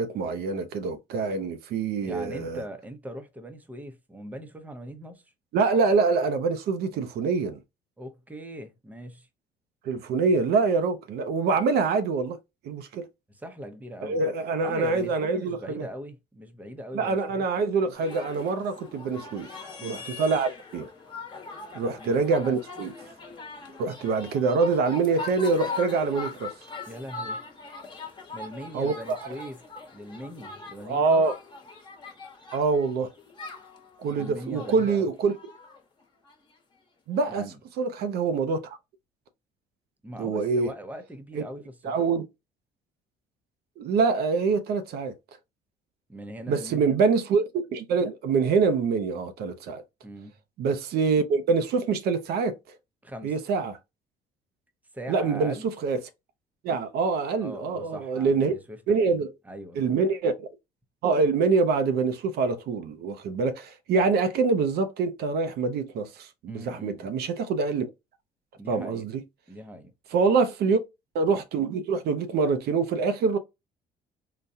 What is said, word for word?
معينة كده وبتاع ان في يعني انت آه، انت رحت بني سويف، ومن بني سويف على مدينة نصر؟ لا لا لا لا، انا بني سويف دي تليفونيا. اوكي ماشي. تليفونيا لا يا راجل، لا، وبعملها عادي والله، ايه المشكلة؟ سهلة كبيرة قوي. آه، انا اه انا عايز يعني انا عايز مش اقول لك بعيدة حاجة. قوي، مش بعيدة قوي لا، بني انا انا سويف. عايز اقول لك حاجة، انا مرة كنت في بني سويف ورحت طالع على المنيا، رحت راجع تمام. بني سويف، رحت بعد كده رادد على المنيا تاني، رحت راجع على مدينة نصر. يا لهوي، من اه المنيا لبني والله. سويف، للمنيا لمدينة نصر. اه اه والله، كل ده في المنيا بعيدة وكل قوي وكل بقى. يعني. بص لك حاجه، هو موضوع تعود. ما اه هو بس ايه؟ وق- وقت كبير انت قوي في السفر. بتتعود. لا، هي ثلاث ساعات من هنا بس من للمنيا. بني سويف، مش تلت من هنا من منيا، اه ثلاث ساعات امم بس من بني سويف مش ثلاث ساعات، هي خمسة. ساعه. لا، من ساعة بني أقل. سويف ساعه، اه اقل، اه اه اه صح، اه لا لان هي بني سويف المنيا تحتنا، ايوه صح. المنيا اه المنيا بعد بني سويف على طول، واخد بالك؟ يعني اكن بالظبط انت رايح مدينه نصر بزحمتها، امم مش هتاخد اقل من- دي فاهم حقيقة، قصدي؟ دي حقيقة. فوالله في اليوم رحت وجيت، رحت وجيت مرتين، وفي الاخر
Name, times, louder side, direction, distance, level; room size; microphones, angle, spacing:
voice 1, 0.0-2.6 5.5-7.6 9.8-12.4 12.6-13.1 14.0-15.8 16.9-19.5 19.8-20.9 21.7-22.9 23.8-26.5 28.7-29.2 30.9-31.3 32.5-33.1 34.0-35.4 37.1-38.8 40.2-40.7 41.4-41.5 41.8-42.3 43.8-45.1 46.5-47.4 47.7-49.8 50.6-52.6 53.2-53.8 55.1-56.0 56.6-58.5 58.9-59.3 59.8-60.5 61.0-67.9 68.7-69.2 70.1-70.8 71.1-73.4, right 4 dB, 70° right, 0.6 m, -25 dB
voice 2, 2.0-5.2 8.0-9.3 13.3-14.2 14.6-17.4 19.8-20.0 22.0-22.2 26.9-27.4 28.3-29.6 29.9-31.3 34.2-35.1 37.4-37.6 40.0-42.0 46.1-47.0 50.0-50.3 53.0-53.3 54.9-55.7 57.4-58.8 59.1-59.2 59.4-59.9 66.5-67.1 68.6-69.1 69.5-69.9, equal, 10° right, 0.7 m, -40 dB
sound 1, 17.9-36.3 37.2-37.3, left 3 dB, 25° left, 1.1 m, -41 dB
3.9 x 2.2 x 2.7 m
cardioid pair, 110°, 17 cm